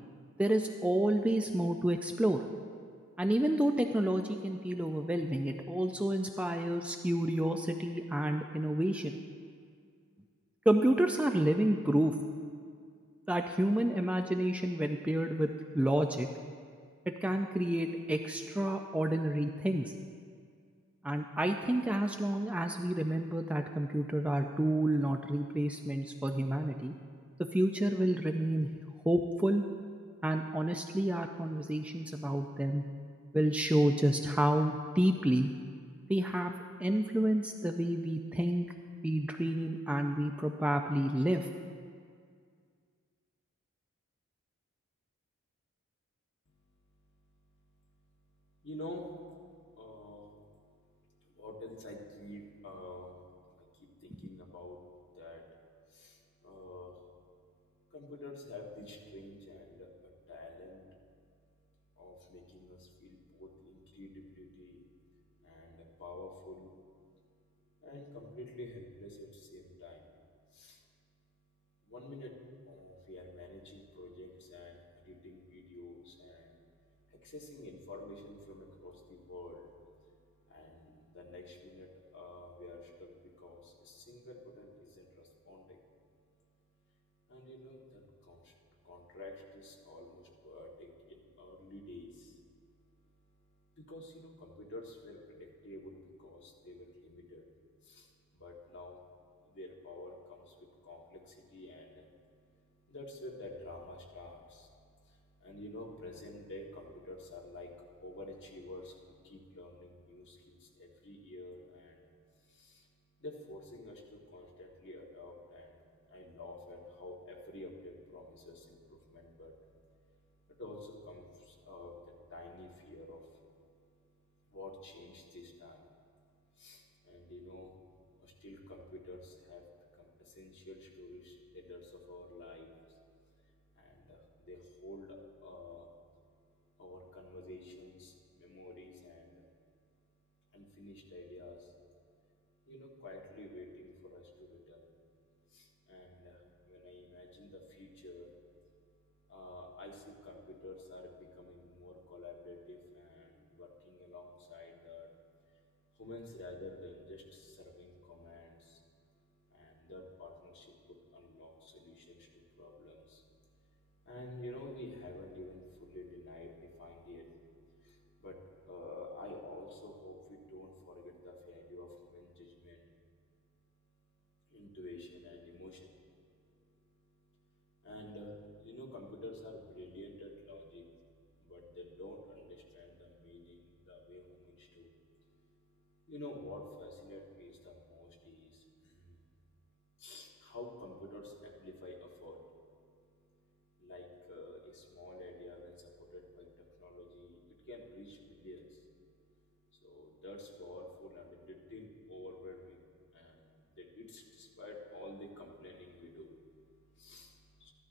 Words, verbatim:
There is always more to explore. And even though technology can feel overwhelming, it also inspires curiosity and innovation. Computers are living proof that human imagination, when paired with logic, it can create extraordinary things. And I think as long as we remember that computers are tool, not replacements for humanity, the future will remain hopeful. And honestly, our conversations about them will show just how deeply they have influenced the way we think, we dream, and we probably live. You know, uh, what else I keep uh, I keep thinking about that uh, computers have this strange and a talent of making us feel both incredibility and powerful and completely helpless at the same time. One minute uh, we are managing projects and editing videos and accessing information from across the world, and the next minute uh, we are stuck because a single button isn't responding. And you know that const- contrast is almost poetic in early days because you know computers were predictable because they were limited, but now their power comes with complexity, and that's where the drama starts. And you know, present day computers are like overachievers who keep learning new skills every year, and they're forcing us to constantly adapt. And I laugh at how every update promises improvement, but it also comes uh, with a tiny fear of what changed this time. And you know, still computers have become essential storytellers of our lives, and uh, they hold uh, our conversations, memories, and unfinished ideas, you know, quietly waiting for us to return. And uh, when I imagine the future, uh, I see computers are becoming more collaborative and working alongside the humans rather than just serving commands. And that partnership could unlock solutions to problems. And you know, we haven't even fully denied, defined yet. But uh, I also hope we don't forget the value of human judgment, intuition, and emotion. And uh, you know, computers are brilliant at logic, but they don't understand the meaning the way humans do. You know, what fascinates me is the most is how computers amplify effort. Like uh, a small idea, when supported by technology, it can reach millions. So that's powerful and a little overwhelming. And that it's despite all the complaining we do.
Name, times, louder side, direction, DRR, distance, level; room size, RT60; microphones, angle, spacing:
voice 1, 0.4-2.4 3.2-9.2 10.7-12.1 13.3-16.3 17.2-19.9 21.0-26.9 27.5-28.7 29.1-29.6 30.2-32.8 33.3-35.5 36.1-36.5 36.8-38.7 39.0-41.5, right 1 dB, 5° right, 4 dB, 0.3 m, -30 dB
voice 2, 46.5-207.7, left 2 dB, 55° left, -2 dB, 1.4 m, -51 dB
14.5 x 12.0 x 2.5 m, 2.1 s
head